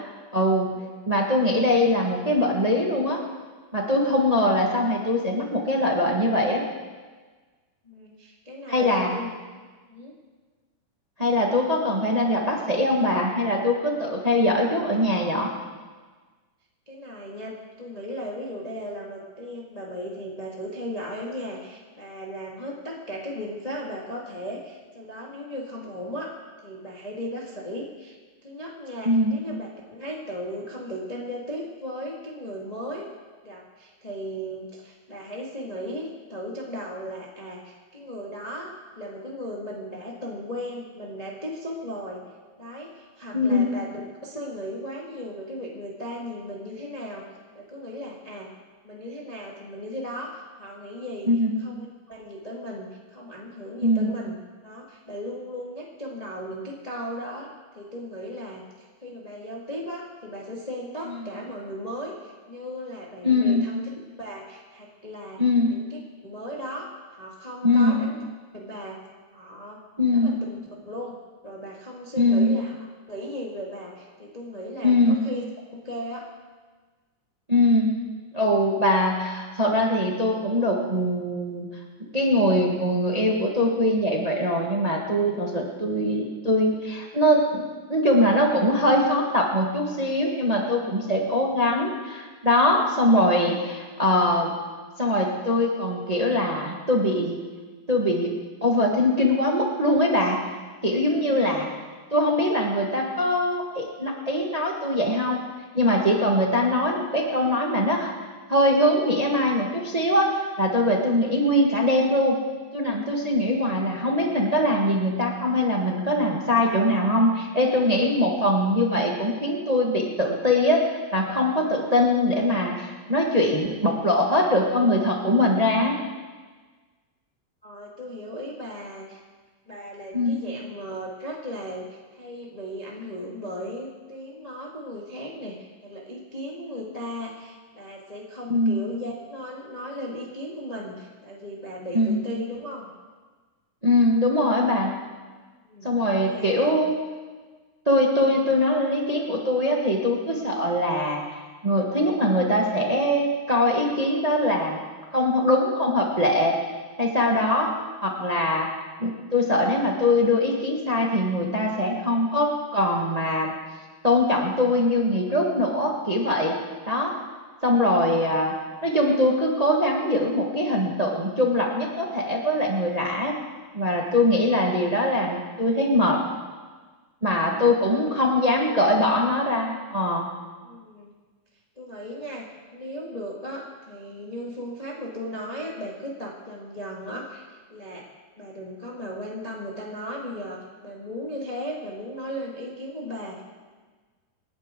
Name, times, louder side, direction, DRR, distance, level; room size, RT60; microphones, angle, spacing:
voice 1, 0.3-0.7 1.1-3.2 3.7-6.6 8.7-9.2 11.2-15.5 29.0-29.4 43.3-43.7 51.3-51.5 53.8-54.1 61.1-61.2 63.2-63.6 65.4-65.7 67.6-68.0 70.0-70.3 72.2-72.5 74.8-75.2 77.5-77.9 78.3-81.7 82.1-87.6 87.9-94.5 95.0-97.4 97.9-100.4 100.8-101.7 102.1-105.4 105.7-108.1 108.5-112.4 112.7-125.9 130.1-130.4 136.7-136.8 138.5-138.8 141.9-142.2 143.8-144.9 145.8-147.0 147.9-154.8 155.1-156.6 157.0-157.7 158.0-158.7 159.0-163.5 164.0-166.5 166.9-167.1 167.6-168.5 168.8-173.3 173.7-176.2 177.2-180.3, left 1 dB, 40° right, -1 dB, 0.5 m, -22 dB
voice 2, 7.8-9.3 9.9-10.1 16.8-26.3 26.6-28.1 28.4-33.1 33.4-42.2 42.6-47.3 47.5-48.5 48.8-51.3 51.6-54.4 54.6-63.9 64.2-66.0 66.2-68.2 68.5-69.0 69.3-69.8 70.1-70.6 70.9-71.2 71.4-72.8 73.1-75.4 75.7-76.2 92.9-93.0 101.3-101.4 127.6-129.2 129.7-135.6 135.8-142.9 145.6-145.9 146.2-146.7 148.2-148.4 157.4-157.5 178.1-178.9 180.6-181.1 181.7-188.1 188.4-193.4, equal, 15° left, -3 dB, 1.4 m, -36 dB
29.0 x 11.5 x 3.8 m, 1.4 s
omnidirectional pair, 3.7 m